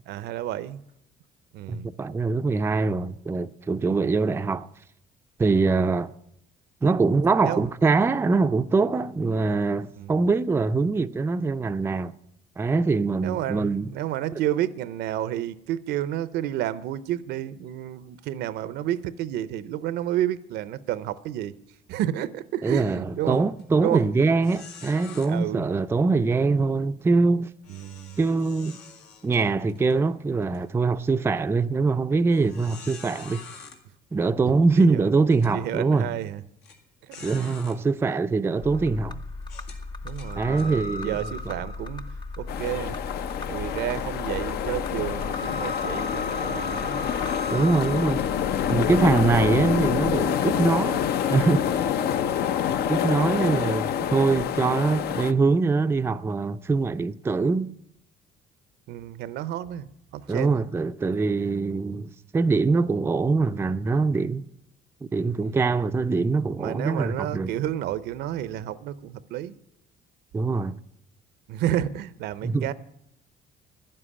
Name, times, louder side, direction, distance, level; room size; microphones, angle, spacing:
voice 1, 0.1-0.8 1.5-1.9 3.8-4.1 7.4-7.7 10.0-10.2 13.2-21.5 21.9-23.5 23.8-24.1 25.2-25.8 27.7-28.2 34.5-35.1 35.5-36.4 37.1-37.6 40.0-43.0 43.5-47.1 52.3-52.4 53.4-53.7 54.0-54.1 58.9-60.6 65.4-65.6 66.6-69.6 71.5-72.7, right 12 dB, 80° right, 0.6 m, -31 dB
voice 2, 1.7-4.7 5.4-6.1 6.8-12.2 12.6-13.9 22.6-27.5 28.2-28.8 29.2-33.4 34.1-36.1 37.2-39.2 40.4-41.2 47.5-48.3 48.7-51.7 52.9-57.7 60.3-64.5 65.0-67.5 70.3-70.8 72.4-72.7, right 4 dB, 15° right, 0.4 m, -23 dB
sound 1, 23.3-23.6 24.0-24.1 24.4-25.3 27.6-30.0 30.4-30.6 31.2-31.3 32.3-33.8 34.6-34.7 35.3-35.5 36.6-36.8 37.1-37.8 38.4-38.6 39.4-40.7, left 6 dB, 85° left, 2.0 m, -46 dB
sound 2, 38.6-50.2, left 2 dB, 25° left, 0.8 m, -36 dB
sound 3, 42.5-55.3, left 9 dB, 70° left, 0.7 m, -27 dB
10.5 x 7.6 x 9.7 m
cardioid pair, 110°, 17 cm